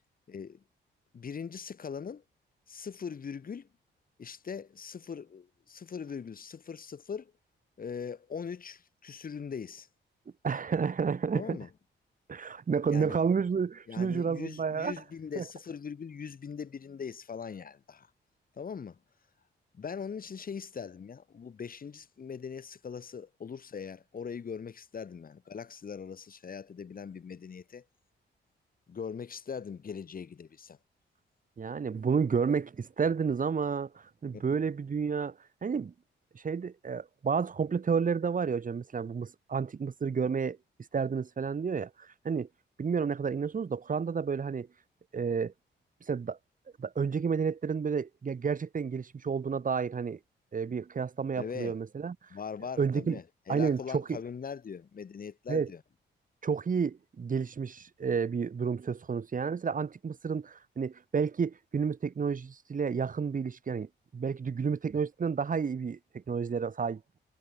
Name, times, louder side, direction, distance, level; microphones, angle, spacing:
voice 1, 0.3-0.6 1.1-2.2 2.7-3.7 4.2-7.3 7.8-9.9 11.3-11.7 12.9-13.2 13.9-18.1 18.6-19.0 19.7-27.8 28.9-30.8 34.3-34.6 51.4-51.8 52.3-55.8, left 6 dB, 50° left, 6.1 m, -41 dB
voice 2, 10.4-11.6 12.3-14.9 15.4-15.5 31.6-35.3 35.6-35.9 36.3-40.6 40.9-41.9 42.2-42.5 42.8-44.7 45.1-45.5 46.1-46.4 46.8-50.2 50.5-52.1 52.8-53.2 53.5-54.0 55.5-55.7 56.4-66.0 66.3-67.0, right 6 dB, 45° right, 7.5 m, -30 dB
cardioid pair, 105°, 19 cm